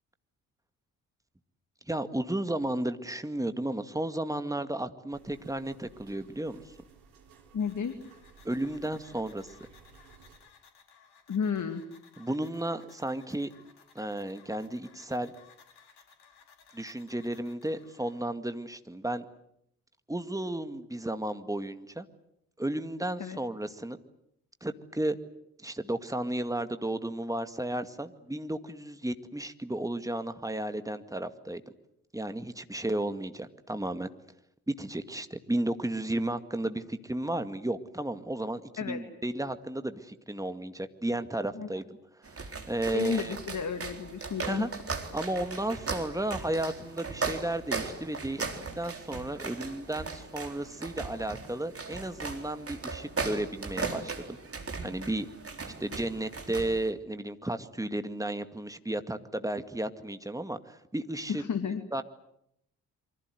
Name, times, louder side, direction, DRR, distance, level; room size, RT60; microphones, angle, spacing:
voice 1, 1.9-6.7 8.4-9.5 12.2-13.5 14.0-15.3 16.7-19.3 20.1-22.1 22.6-24.0 24.6-25.2 25.6-31.6 32.1-34.1 34.7-41.8 42.3-43.3 44.5-44.7 45.1-48.5 48.8-54.4 54.8-55.3 55.7-61.4 61.9-62.0, right 1 dB, 10° right, 9 dB, 2.1 m, -33 dB
sound 1, 5.1-10.4, right 6 dB, 75° right, 3.5 m, -57 dB
voice 2, 7.5-7.9 11.3-11.8 23.2-23.4 38.8-39.0 41.5-41.7 42.9-44.7 61.3-61.8, left 6 dB, 45° left, 8 dB, 2.5 m, -32 dB
sound 2, 7.6-18.2, left 6 dB, 65° left, 5.1 m, -59 dB
sound 3, 42.2-56.9, right 4 dB, 30° right, 4.0 m, -38 dB
27.0 x 24.5 x 7.9 m, 0.77 s
figure-of-eight pair, 40°, 42 cm